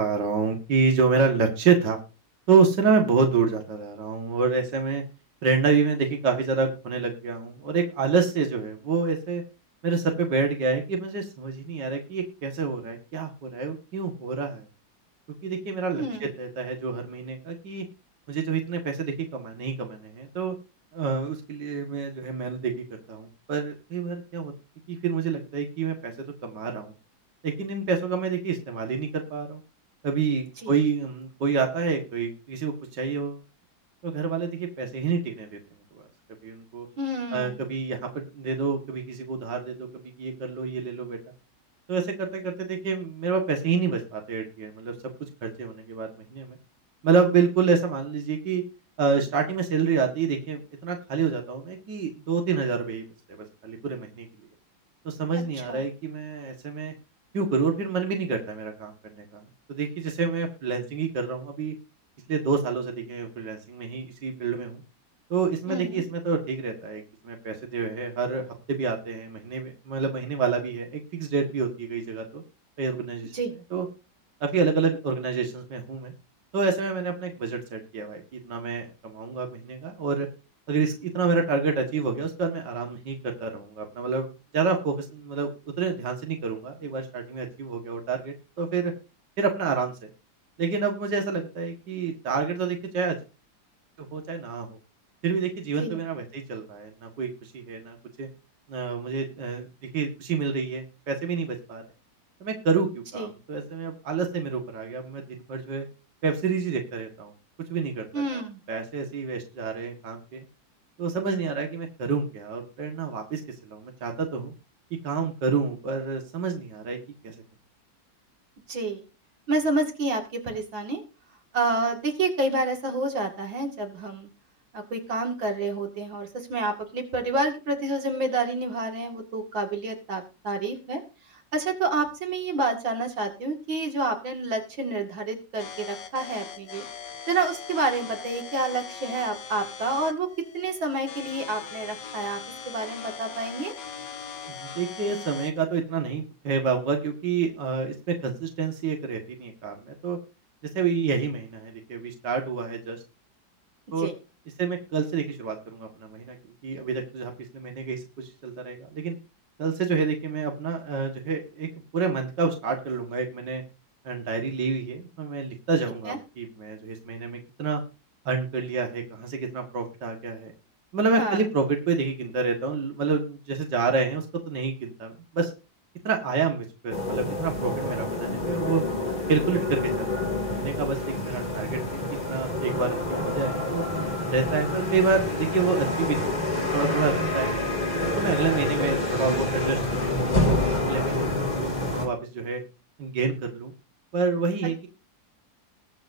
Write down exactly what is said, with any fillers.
पा रहा हूँ कि जो मेरा लक्ष्य था, तो उससे ना मैं बहुत दूर जाता जा रहा हूँ और ऐसे में प्रेरणा भी मैं देखिए काफ़ी ज़्यादा खोने लग गया हूँ और एक आलस्य जो है वो ऐसे मेरे सर पे बैठ गया है कि मुझे समझ ही नहीं आ रहा है कि ये कैसे हो रहा है? क्या हो रहा है और क्यों हो रहा है? क्योंकि देखिए मेरा लक्ष्य हुँ, रहता है जो हर महीने का कि मुझे जो इतने पैसे देखिए कमाने ही कमाने हैं तो अ, उसके लिए मैं जो है मेहनत देखिए करता हूँ। पर कई बार क्या होता है कि फिर मुझे लगता है कि मैं पैसे तो कमा रहा हूँ, लेकिन इन पैसों का मैं देखिए इस्तेमाल ही नहीं कर पा रहा हूँ। कभी जी। कोई उम, कोई आता है, कोई किसी को कुछ चाहिए हो, तो घर वाले देखिए पैसे ही नहीं टिकने देते उनके पास। कभी उनको अ, हुँ, कभी यहाँ पर दे दो, कभी किसी को उधार दे दो, कभी ये कर लो, ये ले लो बेटा। तो ऐसे करते-करते देखिए मेरे पास पैसे ही नहीं बच पाते एट द एंड मतलब सब कुछ खर्चे होने के बाद महीने में। मतलब बिल्कुल ऐसा मान लीजिए कि अ, स्टार्टिंग में सैलरी आती ही देखिए इतना खाली हो जाता हूँ मैं कि दो तीन हज़ार रुपए ही बचते हैं बस खाली पूरे महीने के लिए। तो समझ नहीं आ अच्छा। रहा है कि मैं ऐसे में क्यों करूँ और फिर मन भी नहीं करता मेरा काम करने का। तो देखिए जैसे मैं फ्रीलांसिंग ही कर रहा हूँ अभी पिछले दो सालों से देखिए मैं फ्रीलांसिंग में ही इसी फ़ील्ड में हूँ। तो इसमें देखिए हुँ, इसमें तो ठीक रहता है कि इसमें पैसे जो है हर हफ्ते भी आते हैं, महीने में मतलब महीने वाला भी है, एक फ़िक्स डेट भी होती है कई जगह तो, कई ऑर्गनाइज़ेशन जी। में। तो काफ़ी अलग-अलग ऑर्गनाइज़ेशंस में हूँ मैं। तो ऐसे में मैंने अपना एक बजट सेट किया हुआ है कि इतना मैं कमाऊँगा महीने का और अगर इस इतना मेरा टारगेट अचीव हो गया उसके बाद मैं आराम ही करता रहूँगा अपना मतलब ज़्यादा फ़ोकस मतलब उतने ध्यान से नहीं करूँगा। एक बार स्टार्टिंग में अचीव हो गया वो टारगेट तो फिर फिर अपना आराम से। लेकिन अब मुझे ऐसा लगता है कि टारगेट तो देखिए चाहे हो चाहे ना हो, फिर भी देखिए जीवन तो जी। मेरा वैसे ही चल रहा है, ना कोई खुशी है, ना कुछ अ, मुझे अ, देखिए खुशी मिल रही है, पैसे भी नहीं बच पा रहे। तो मैं करूँ क्यों जी। काम? तो ऐसे में अब आलस से मेरे ऊपर आ गया, अब मैं दिन भर जो है वेब सीरीज़ ही देखता रहता हूँ, कुछ भी नहीं करता जा रहा हूँ। हुँ। पैसे ऐसे ही वेस्ट जा रहे हैं काम के, तो समझ नहीं आ रहा है कि मैं करूँ क्या और प्रेरणा वापस कैसे लाऊँ? मैं चाहता तो हूँ कि काम करूँ, पर समझ नहीं आ रहा है कि कैसे करूँ? जी, मैं समझ गई आपकी परेशानी। अ, देखिए कई बार ऐसा हो जाता है जब हम अ, कोई काम कर रहे होते हैं और सच में आप अपने परिवार के प्रति जो ज़िम्मेदारी निभा रहे हैं वो तो काबिलियत ता तारीफ़ है। अच्छा तो आपसे मैं ये बात जानना चाहती हूँ कि जो आपने लक्ष्य निर्धारित करके रखा है अपने लिए, ज़रा उसके बारे में बताइए क्या लक्ष्य है आप आपका और वो कितने समय के लिए आपने रखा है? आप इसके बारे में बता पाएँगे? देखिए, समय का तो इतना नहीं कह पाऊँगा क्योंकि अ, इसमें कंसिस्टेंसी एक रहती नहीं है काम में। तो जैसे अभी यही महीना है देखिए अभी स्टार्ट हुआ है जस्ट, तो जी। इससे मैं कल से देखिए शुरुआत करूँगा अपना महीना क्योंकि अभी तक तो जहाँ पिछले महीने का ही सब कुछ चलता रहेगा। लेकिन कल से जो है देखिए मैं अपना अ, जो है एक पूरे मंथ का स्टार्ट कर लूँगा। एक मैंने अ, डायरी ली हुई है, उसमें मैं लिखता ठीक जाऊँगा है। अब कि मैं जो है इस महीने में कितना अर्न कर लिया है, कहाँ से कितना प्रॉफ़िट आ गया है। मतलब मैं खाली हाँ। प्रॉफ़िट को ही देखिए गिनता रहता हूँ, मतलब जैसे जा रहे हैं उसको तो नहीं गिनता मैं, बस कितना आया मुझ पे मतलब कितना प्रॉफ़िट मेरा बना है, मैं वो कैलकुलेट करके चलता हूँ। महीने का बस एक मेरा टारगेट है कि इतना एक बार अचीव हो जाए तो रहता है, पर कई बार देखिए वो अचीव भी नहीं होता, थोड़ा-थोड़ा रहता है। तो मैं अगले महीने में थोड़ा बहुत एडजस्ट कर लूँ और अगले महीने में वापस जो है गेन कर लूँ। पर वही है कि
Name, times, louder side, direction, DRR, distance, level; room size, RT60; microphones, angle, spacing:
voice 1, 0.0-2.0 2.5-5.0 5.4-9.4 9.8-14.7 15.4-17.8 18.3-20.6 20.9-24.5 24.9-26.1 26.4-26.9 27.4-29.6 30.0-33.4 34.0-35.6 36.4-36.9 37.3-41.2 41.9-44.9 45.4-46.6 47.0-48.6 49.0-54.3 55.0-56.9 57.3-61.7 62.3-64.8 65.3-72.4 72.8-73.3 73.7-73.9 74.4-76.1 76.5-80.3 80.7-84.3 84.5-85.5 85.8-88.9 89.4-90.1 90.6-93.2 94.1-94.8 95.2-98.3 98.7-99.7 99.9-101.8 102.4-105.9 106.2-107.3 107.7-108.4 108.7-110.4 111.0-114.5 115.0-117.0 117.2-117.3 144.6-150.2 150.7-153.0 153.9-154.1 154.6-156.4 156.6-159.2 159.6-161.7 161.9-163.6 164.0-167.8 168.3-170.5 170.9-175.5 176.0-178.8 179.3-182.0 182.3-183.8 184.3-187.5 188.0-192.6 193.0-193.7 194.1-194.9, right 5 dB, 65° right, 3 dB, 2.3 m, -28 dB
voice 2, 15.9-16.3 30.6-30.7 37.0-37.6 55.5-55.8 65.7-66.0 73.3-73.5 95.8-96.0 103.1-103.3 108.1-108.6 118.7-119.1 119.5-121.0 121.5-124.3 124.7-131.0 131.5-136.9 137.3-140.3 140.5-142.4 142.6-143.7 154.0-154.1 166.0-166.2 171.2-171.4, right 2 dB, 85° right, 3 dB, 2.9 m, -28 dB
sound 1, 135.6-145.6, left 7 dB, 70° left, 1.6 m, -40 dB
sound 2, 176.9-192.1, left 2 dB, 20° left, 2.7 m, -27 dB
21.0 x 7.3 x 2.7 m, 0.30 s
omnidirectional pair, 2.1 m